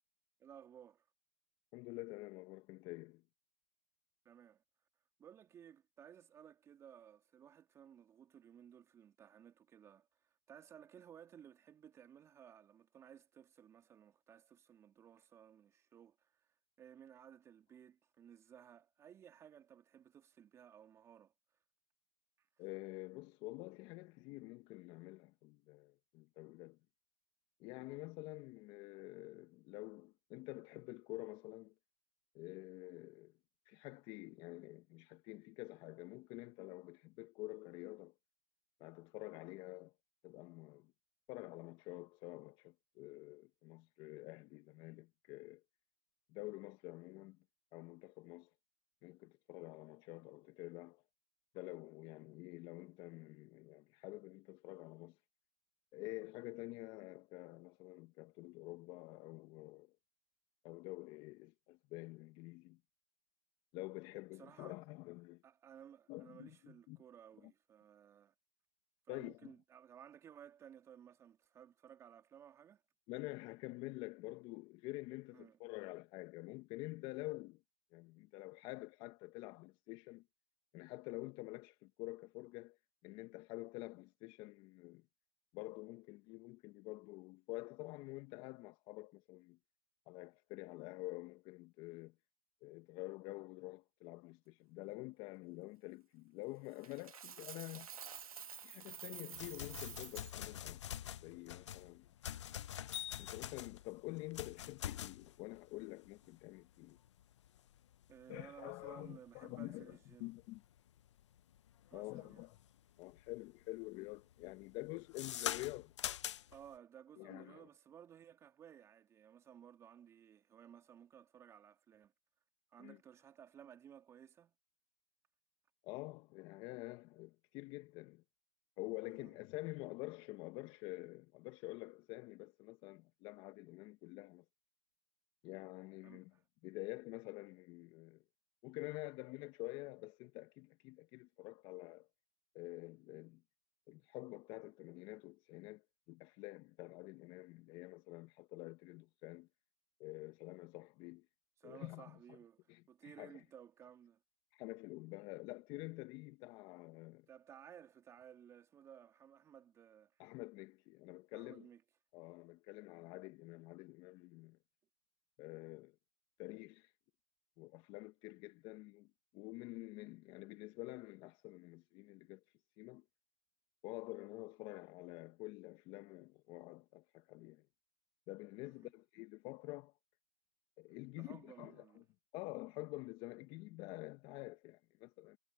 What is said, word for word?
ايه الاخبار؟ الحمد لله تمام. اخبارك انت ايه؟ تمام. بقول لك ايه، كنت عايز اسالك كده، في الواحد فاهم مضغوط اليومين دول في الامتحانات وكده. كنت عايز اسالك ايه الهوايات اللي بتحب تعملها لما تكون عايز تفصل، مثلا لما كنت عايز تفصل من الدراسة، من الشغل، إيه، من قعدة البيت، من الزهق، اي حاجة انت بتحب تفصل بيها او مهارة. آه بص، والله في حاجات كتير ممكن نعملها في ال- في التوقيتات دي. يعني مثلا آه لو انت بتحب الكوره مثلا، آه في حاجتين، يعني مش حاجتين، في كذا حاجه ممكن. انت لو بتحب الكوره كرياضه هتتفرج عليها، تبقى م- تتفرج على ماتشات، سواء ماتشات آه في مصر، اهلي زمالك، آه، دوري مصر عموما، او منتخب مصر. ممكن تتفرج على ماتشات او تتابع. ده لو يعني ايه، لو انت م- يعني حابب ان انت تتفرج على مصر. ايه حاجة تانية، كمثلا كبطولة اوروبا، او او دوري اسباني انجليزي، لو بتحب تتفرج بصراحة على. أ- انا انا ماليش في الكورة قوي، ف طيب، فممكن طب عندك ايه هوايات تانية؟ طيب مثلا بتتفرج بتتفرج على افلام او حاجة؟ ما انا هكمل لك برضو. غير ان انت مم. تتفرج على حاجة، ممكن انت لو يعني انت لو حابب حتى تلعب بلاي ستيشن. يعني حتى لو انت مالكش في الكورة كفرجة، ان انت حابب تلعب بلاي ستيشن، برضو ممكن دي ممكن دي برضو في وقت طبعا وانت قاعد مع اصحابك مثلا على كافتيريا على القهوة، ممكن ت- تغيروا جو وتروح تلعب بلاي ستيشن. ده لو انت يعني لو انت ليك فيه. لو ما- مالكش فيه، انا في حاجات تانية كتير ممكن تقدر تعملها. زي مثلا انت مثلا، طب قول لي انت بتحب ايه وانا هقول لك ممكن تعمل فيه ايه. إيه، انا مثلا بحب انزل الجيم اه. مثلا. اه، حلو حلو. الرياضة يعني ده جزء من الرياضة. اه، ده جزء من الرياضة، يعني بس برضه هي كهواية عادي يعني. مثلا برضه عندي هواية، مثلا ممكن اتفرج على افلام. عندك مم. ترشيحات افلام قديمة كويسة؟ اه يعني كتير جدا. هو لكن مم. اسامي ما اقدرش ما اقدرش ما اقدرش اقول لك اسامي، بس مثلا افلام عادل امام كلها مثلا، يعني من أم- بدايات مثلا. ممكن انا اقدم منك شويه، بس انت اكيد اكيد اكيد اتفرجت على آه، ال- ال- الحقبه بتاعت الثمانينات والتسعينات. الافلام بتاعت عادل امام اللي هي مثلا حتى لا يطير الدخان، آه، سلام يا صاحبي، سلام يا صاحبي و- وطير انت آه، والكلام ده. حنف الأبهة. لا، طير انت دي بتاع ده بتاع، عارف، بتاع ال- اسمه ده محمد احمد احمد مكي. انا احمد بتكلم مكي. اه انا بتكلم عن عادل امام. عادل امام آه تاريخ، وافلامه كتير جدا، ومن من يعني بالنسبه لي من احسن الممثلين اللي جت في السينما. واقدر ان انا اتفرج على كل افلامه واقعد اضحك عليها يعني. ده بالنسبه مم. لي لفتره الجديد لحقبة بقى. من اه الحقبه من الزمان الجديد بقى، انت عارف يعني مثلا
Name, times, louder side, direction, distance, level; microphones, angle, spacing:
voice 1, 0.4-1.0 4.3-4.6 5.2-10.1 10.5-16.3 16.8-21.3 22.4-22.5 64.4-64.8 65.4-68.3 69.1-72.8 75.3-75.6 108.1-110.3 111.9-112.5 116.5-122.1 122.7-124.5 129.0-129.3 136.0-136.4 151.6-154.2 157.3-160.2 161.3-161.8 178.6-178.7 181.2-182.1, right 9 dB, 15° right, 3.7 m, -58 dB
voice 2, 1.7-3.2 22.6-26.8 27.6-31.7 32.3-33.3 33.6-38.1 38.8-39.9 40.2-40.9 41.3-45.6 46.3-47.4 47.7-48.5 49.0-51.0 51.5-55.2 55.9-59.9 60.6-62.8 63.7-65.4 66.1-67.0 69.1-69.5 73.1-77.6 77.9-80.2 80.7-82.8 83.0-85.0 85.5-89.6 90.1-92.1 92.6-97.9 98.6-100.8 101.1-102.1 103.2-107.0 108.3-110.6 111.9-112.6 113.0-115.9 117.2-117.6 122.8-123.0 125.8-128.2 128.8-134.4 135.4-136.3 136.6-138.2 138.6-142.1 142.5-143.4 143.9-149.5 150.0-151.3 151.6-152.4 152.7-153.4 154.5-157.3 160.2-161.7 162.1-164.6 165.4-165.9 166.4-166.9 167.6-169.1 169.3-172.4 172.8-173.0 173.8-177.6 178.3-179.9 180.8-182.0 182.3-185.4, left 22 dB, 25° left, 1.6 m, -48 dB
Coin (dropping), 96.8-100.3, right 8 dB, 65° right, 2.0 m, -50 dB
sound 1, 99.4-112.7 113.1-113.5 113.8-116.7, left 11 dB, 50° left, 1.3 m, -45 dB
hypercardioid pair, 140°, 19 cm